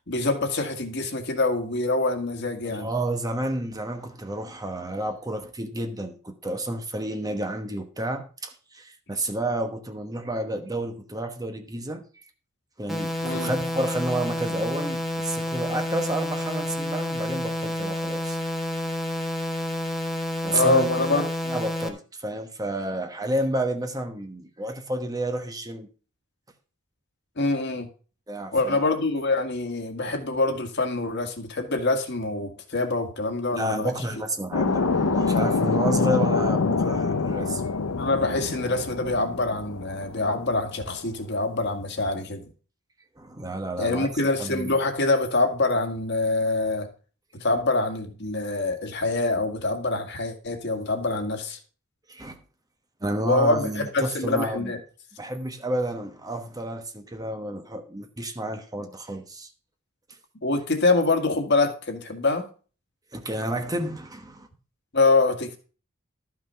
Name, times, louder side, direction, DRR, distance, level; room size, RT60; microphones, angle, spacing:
voice 1, 0.1-2.9 13.2-13.5 20.5-21.3 27.4-27.9 28.5-33.9 38.0-42.5 43.8-46.9 47.4-51.6 53.2-54.8 60.4-62.5 64.9-65.6, left 3 dB, 55° left, 5 dB, 1.9 m, -25 dB
voice 2, 2.6-12.3 12.8-18.4 20.4-25.9 28.3-28.8 33.5-37.6 43.2-44.1 44.4-44.8 52.1-52.4 53.0-54.7 55.2-59.5 63.1-64.5, right 1 dB, 15° right, 6 dB, 1.1 m, -30 dB
sound 1, 12.9-21.9, left 1 dB, ahead, 1.4 m, -29 dB
sound 2, 34.5-40.9, left 4 dB, 90° left, 0.7 m, -25 dB
12.5 x 6.0 x 5.7 m, 0.38 s
head